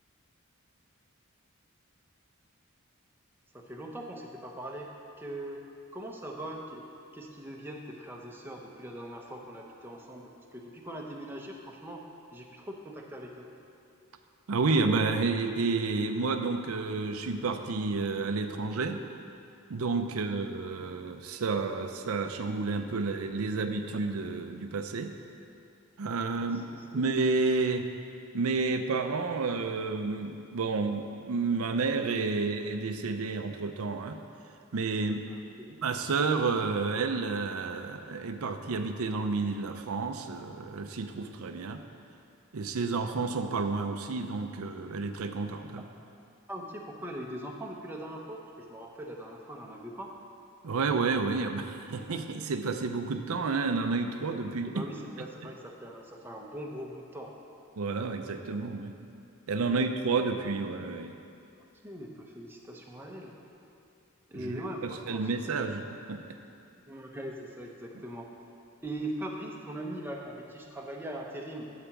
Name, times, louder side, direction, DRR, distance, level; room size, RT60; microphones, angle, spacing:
voice 1, 3.5-4.9 5.2-5.6 5.9-6.9 7.1-12.1 12.3-13.5 20.1-20.2 26.5-27.1 35.3-35.7 46.5-50.1 54.7-57.3 59.6-59.8 61.8-63.4 64.3-65.6 66.9-68.3 68.8-71.7, right 1 dB, 10° right, -1 dB, 0.8 m, -41 dB
voice 2, 14.5-19.0 19.7-25.1 26.0-26.7 26.9-27.9 28.3-34.2 34.7-35.2 35.8-41.8 42.5-45.9 50.6-54.8 57.8-59.0 59.5-61.2 64.3-66.2, right 4 dB, 90° right, 7 dB, 0.6 m, -30 dB
10.0 x 4.9 x 7.1 m, 2.7 s
head